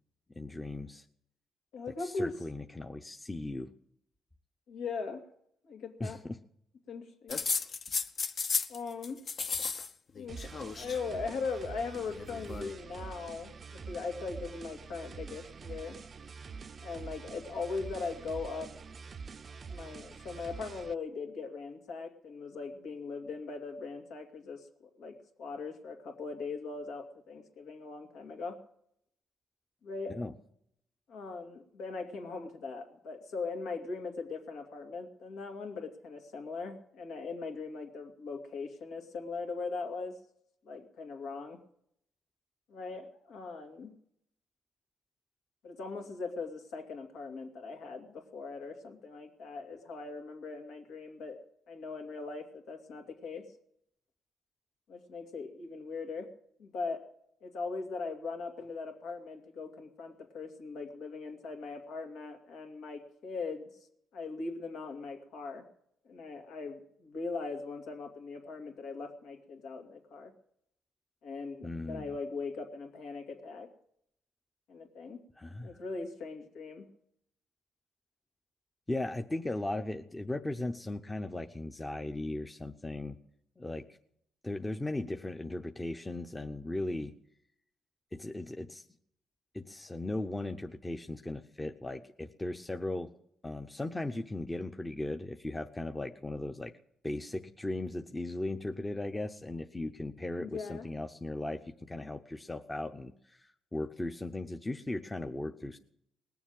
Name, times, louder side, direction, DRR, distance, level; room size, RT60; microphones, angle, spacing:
voice 1, 0.4-1.0 2.0-3.7 6.0-6.4 30.1-30.3 71.6-72.1 75.4-75.7 78.9-83.2 83.6-83.8 84.4-87.1 88.1-88.8 89.5-93.1 93.4-96.7 97.0-105.8, left 2 dB, 15° left, 6 dB, 0.8 m, -37 dB
voice 2, 1.7-2.3 4.7-5.2 5.7-6.2 6.9-7.4 8.7-9.2 10.2-10.5 10.7-16.0 16.8-18.7 19.7-24.7 25.0-28.6 29.8-30.1 31.1-40.2 40.7-41.6 42.7-43.9 45.6-53.5 54.9-56.3 56.6-57.0 57.4-63.9 64.1-65.7 66.0-70.3 71.2-73.7 74.7-75.2 75.6-76.9 100.4-100.9, left 4 dB, 85° left, 4 dB, 2.6 m, -40 dB
sound 1, 7.3-8.8 9.0-9.9 10.1-11.0 12.0-12.7, left 5 dB, 45° left, 0.9 m, -34 dB
sound 2, 10.3-20.9, right 5 dB, 45° right, 0.5 m, -46 dB
19.5 x 7.1 x 9.0 m, 0.72 s
cardioid pair, 90°, 0 cm